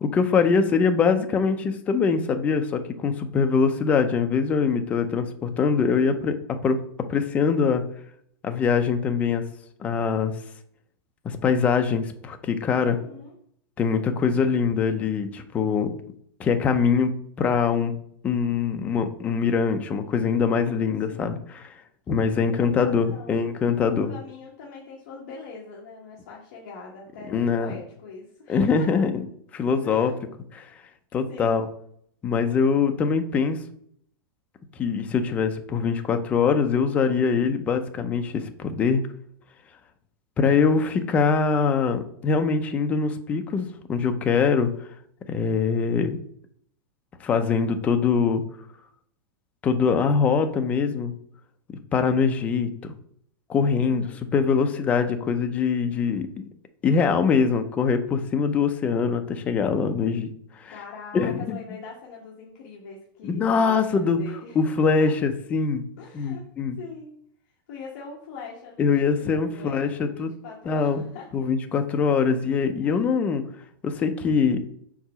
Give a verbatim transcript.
O que eu faria seria basicamente isso também, sabia? Só que com super velocidade. Ao invés de eu ir me teletransportando, eu ia apre- apro- apreciando a, a viagem também, as, as, as paisagens, porque, cara, tem muita coisa linda ali, tipo, que é caminho pra um, um, uma- um mirante, uma coisa ainda mais linda, sabe? Mas é encantador, é Não, o encantador. caminho também tem suas belezas, né? Não é só a chegada, até Né? poético isso. Filosófico, Sim. total. Mas eu também penso que se eu tivesse por vinte e quatro horas, eu usaria ele, basicamente, esse poder, para eu ficar realmente indo nos picos onde eu quero, é, fazendo todo, toda a rota mesmo, parar no Egito, correndo, super velocidade, é coisa de, de irreal mesmo, correr por cima do oceano até chegar lá no Egito. Caracas, lembrei da cena dos Incríveis, que do Nossa, filme do, dele. o Flash, assim, sim, sim. Sim. Tu ia ser um flecha Eu ia nesse ser um poder flecha por vinte e quatro horas. total por vinte e quatro horas. E, e eu não. Eu sei que.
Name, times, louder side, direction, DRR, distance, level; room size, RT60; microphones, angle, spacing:
voice 1, 0.0-6.3 6.6-6.8 7.1-7.8 8.4-9.4 9.8-10.3 11.2-13.0 13.8-16.0 16.4-17.1 17.4-18.0 18.2-21.7 22.1-24.1 27.3-27.7 28.5-29.2 29.5-30.1 30.5-30.7 31.1-31.7 32.2-33.6 34.8-39.0 40.4-44.7 45.3-46.2 47.2-48.4 49.6-51.1 51.9-52.7 53.5-54.0 54.3-56.4 56.8-60.3 60.6-60.7 61.1-61.6 63.2-64.2 64.5-65.8 66.1-66.8 68.8-70.3 70.7-71.0 71.3-73.4 73.8-74.6, left 5 dB, 10° left, 7 dB, 0.4 m, -23 dB
voice 2, 12.8-13.4 21.1-21.4 22.5-23.4 23.9-29.0 29.8-30.2 31.3-31.6 53.6-54.2 60.7-64.6 65.0-65.1 66.0-66.4 66.8-67.2 67.7-71.3 72.8-73.0, left 4 dB, 45° left, -3 dB, 1.1 m, -42 dB
4.7 x 3.8 x 5.5 m, 0.67 s
supercardioid pair, 175°, 12 cm